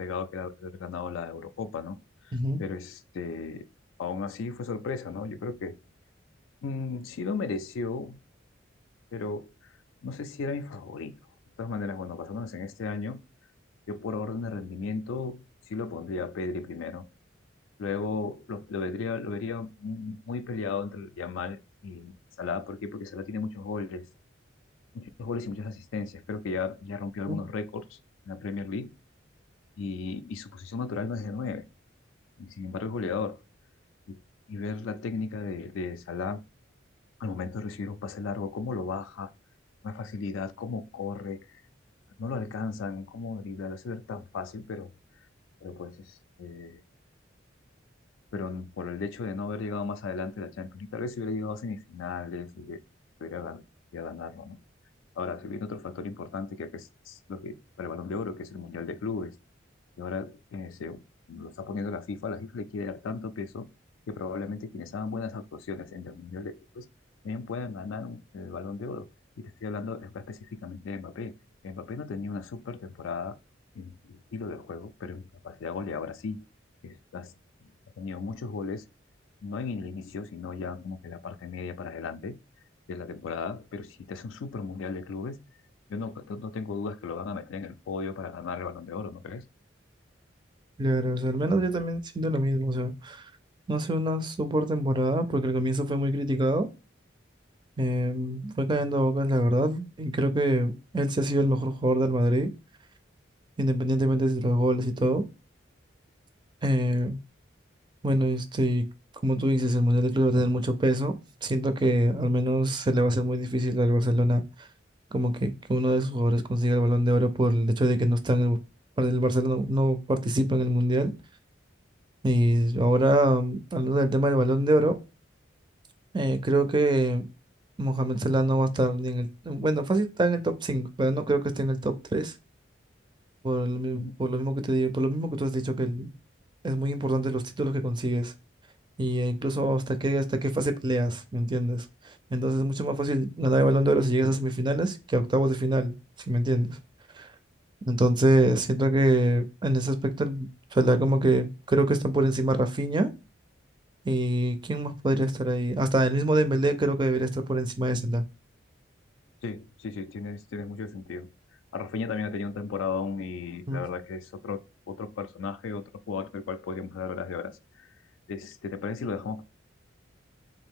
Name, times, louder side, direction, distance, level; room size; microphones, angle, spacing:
voice 1, 0.0-2.0 2.2-3.7 4.0-5.7 6.6-8.2 9.1-9.7 10.0-11.2 11.6-13.2 13.9-17.1 17.8-24.1 24.9-28.0 28.3-28.9 29.8-31.6 32.4-33.4 34.1-34.2 34.5-36.4 37.2-39.3 39.8-41.6 42.2-44.9 45.6-46.8 48.3-52.8 53.2-53.6 53.9-54.6 55.2-59.4 60.0-61.0 61.3-63.7 64.1-66.9 67.2-69.1 69.4-71.3 71.6-73.4 73.7-76.5 76.8-77.3 77.6-77.7 78.0-78.8 79.4-82.4 82.9-85.4 85.9-89.4 133.9-134.1 159.4-161.3 161.7-167.9 168.3-169.4, left 4 dB, 85° left, 0.4 m, -35 dB
voice 2, 90.8-93.3 93.7-96.7 97.8-102.5 103.6-105.2 106.6-107.2 108.0-108.9 109.2-111.2 111.4-114.4 115.1-118.6 119.0-121.1 122.2-125.0 126.1-127.3 127.8-132.3 133.4-136.1 136.6-138.3 139.0-141.8 142.3-146.0 146.3-146.8 147.2-147.3 147.9-153.1 154.0-158.2 163.7-163.8, right 1 dB, 25° right, 0.4 m, -25 dB
3.7 x 2.6 x 3.5 m
head